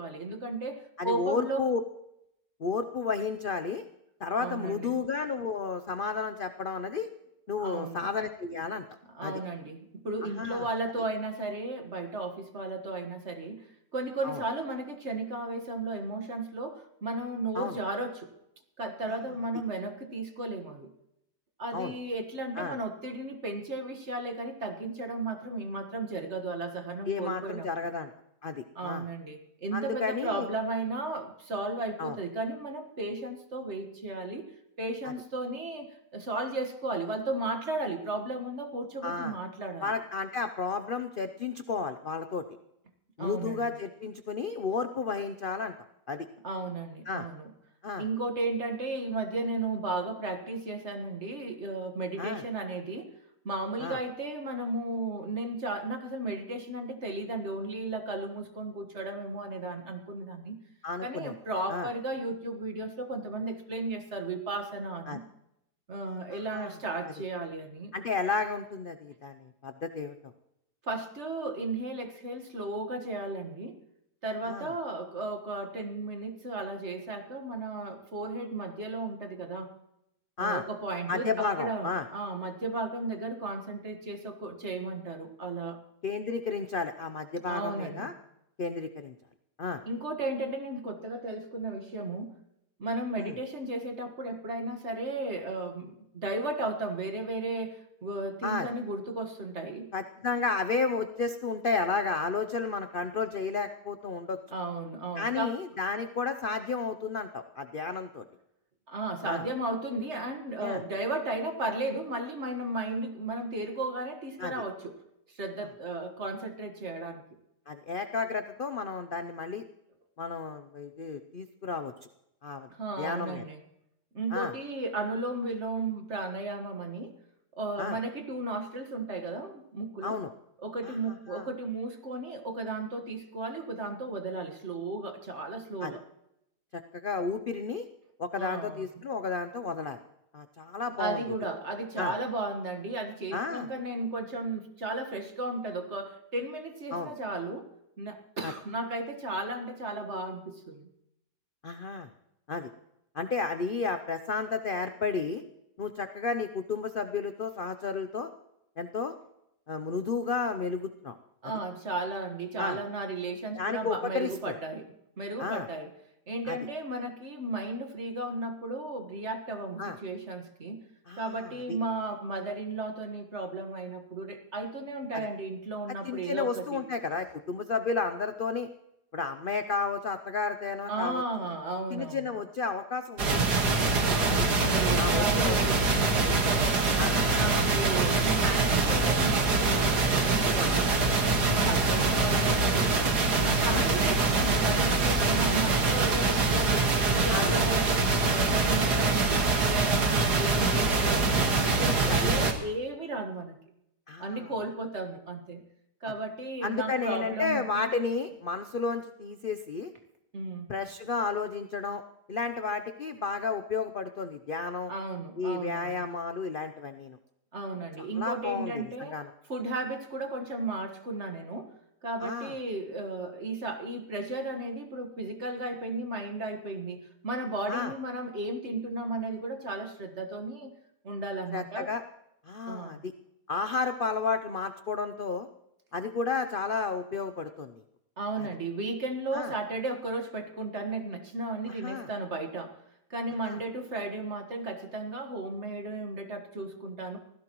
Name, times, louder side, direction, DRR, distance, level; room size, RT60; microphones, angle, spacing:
voice 1, 0.0-1.7 4.4-4.9 7.6-8.1 9.1-18.3 18.8-20.9 21.6-27.9 28.8-34.5 34.8-40.0 43.2-43.8 46.4-47.5 48.0-53.1 53.5-60.6 61.0-65.2 65.9-67.9 70.8-73.8 74.2-79.7 80.4-85.8 87.5-88.1 89.8-92.3 92.8-99.9 104.5-105.5 108.9-114.9 115.3-117.2 122.7-123.6 124.1-127.1 127.6-130.2 130.6-136.0 138.4-138.9 141.0-147.7 148.0-150.9 161.4-165.9 166.3-170.8 171.2-176.8 180.9-182.3 184.0-187.1 187.3-190.9 191.4-193.0 193.4-197.9 198.2-203.6 204.2-205.6 206.0-207.9 210.3-210.7 214.9-216.0 217.5-219.2 219.5-221.7 222.0-230.7 231.0-231.9 232.7-233.0 238.2-242.7 243.1-247.2, right 2 dB, 45° right, 5 dB, 1.8 m, -34 dB
voice 2, 1.0-1.8 2.6-3.8 4.2-7.1 7.5-8.9 9.2-9.4 10.2-10.7 14.2-14.4 17.5-17.8 19.1-19.2 21.7-21.9 22.6-22.8 27.1-28.1 28.4-29.1 29.7-30.5 32.0-32.2 35.0-35.1 39.0-39.4 39.8-42.4 43.2-45.7 46.1-46.3 47.1-47.3 47.8-48.1 52.2-52.4 53.8-54.0 60.8-61.3 61.7-61.9 65.1-65.2 66.3-66.8 67.9-70.1 74.5-74.7 80.4-80.6 81.1-82.1 86.0-88.1 88.6-89.1 89.6-89.8 93.2-93.4 98.4-98.7 99.9-104.4 105.2-108.2 109.2-109.4 110.6-110.8 114.4-114.6 117.7-119.6 120.2-121.9 122.4-122.7 123.0-123.4 124.3-124.5 127.8-128.0 130.0-130.3 130.8-131.0 131.3-131.5 135.8-135.9 136.9-137.9 138.2-140.0 140.3-141.2 142.0-142.1 143.3-143.7 146.9-147.1 148.4-148.5 151.6-152.1 152.5-152.7 153.1-155.4 155.8-158.3 158.8-159.1 159.7-161.2 162.6-162.8 163.5-164.6 165.4-165.7 166.4-166.6 169.8-170.0 171.1-171.8 175.1-175.3 176.0-178.7 179.1-181.2 181.9-183.6 184.3-184.5 185.0-185.8 187.0-187.2 190.6-190.7 193.6-193.9 197.3-197.5 201.6-202.3 204.1-204.5 206.6-209.9 210.7-212.0 212.3-214.9 215.4-217.2 218.0-219.3 222.2-222.5 227.7-227.9 231.5-232.0 232.4-233.1 233.5-235.5 235.9-237.8 238.4-238.5 239.3-239.5 241.7-242.1 243.4-243.6, left 4 dB, 50° left, 9 dB, 0.6 m, -32 dB
sound 1, 183.2-202.5, right 3 dB, 75° right, 2.3 m, -24 dB
25.0 x 16.0 x 3.1 m, 0.80 s
omnidirectional pair, 1.8 m